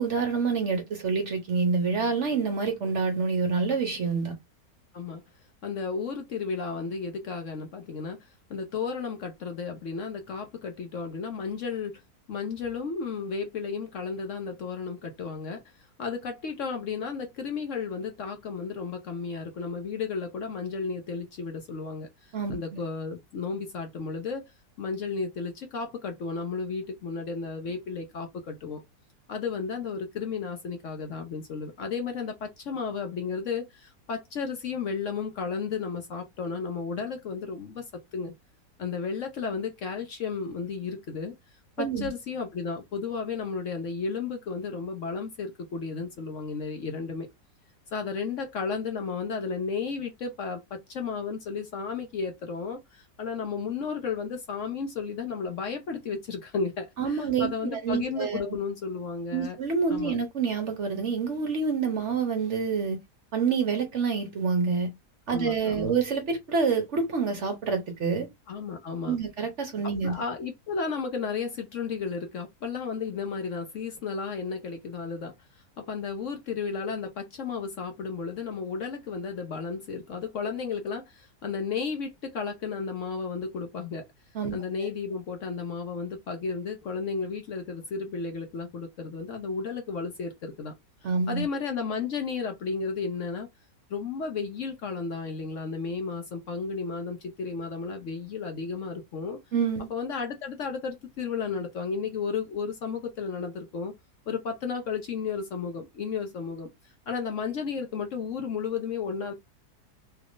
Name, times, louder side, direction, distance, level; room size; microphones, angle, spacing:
voice 1, 0.0-4.4 22.3-22.6 41.8-42.1 57.0-58.6 59.3-63.0 63.3-64.9 65.3-68.3 69.1-70.1 84.3-84.9 91.0-91.4 99.5-99.9, right 5 dB, 55° right, 0.9 m, -27 dB
voice 2, 5.6-12.0 12.3-24.5 24.8-28.8 29.3-37.8 38.1-38.3 38.8-41.3 41.8-47.3 47.9-59.6 59.9-60.1 65.3-66.0 68.5-69.2 70.0-84.1 84.5-90.7 91.0-93.5 93.9-99.4 99.9-103.9 104.3-106.7 107.1-109.3, left 5 dB, 60° left, 0.9 m, -33 dB
3.3 x 3.1 x 2.4 m
omnidirectional pair, 1.8 m